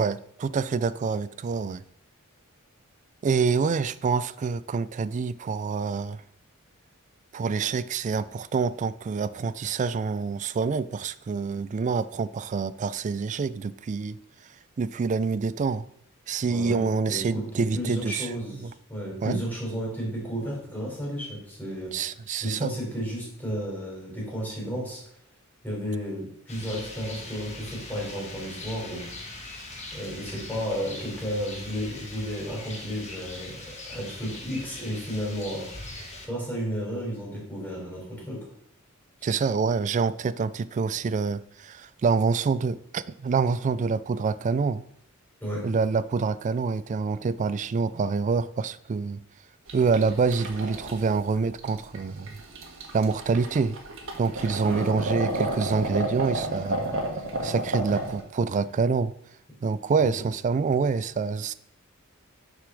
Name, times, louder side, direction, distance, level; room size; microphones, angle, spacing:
voice 1, 0.0-1.8 3.2-6.2 7.3-14.2 14.8-15.9 16.3-18.3 18.6-18.7 19.2-19.4 21.9-22.7 39.2-44.8 45.6-49.2 49.7-52.3 52.9-53.8 54.2-56.9 57.4-59.1 59.6-61.5, right 5 dB, 35° right, 0.3 m, -26 dB
voice 2, 16.4-21.9 22.4-25.0 25.6-29.1 29.9-33.6 33.9-35.7 36.2-38.4 39.2-39.3 45.4-45.7 54.7-54.8 57.9-58.0, equal, 10° left, 3.6 m, -33 dB
Rain, 26.5-36.3, left 2 dB, 30° left, 1.2 m, -41 dB
sound 1, 49.7-58.2, right 1 dB, 65° right, 1.5 m, -32 dB
6.7 x 5.0 x 6.1 m
head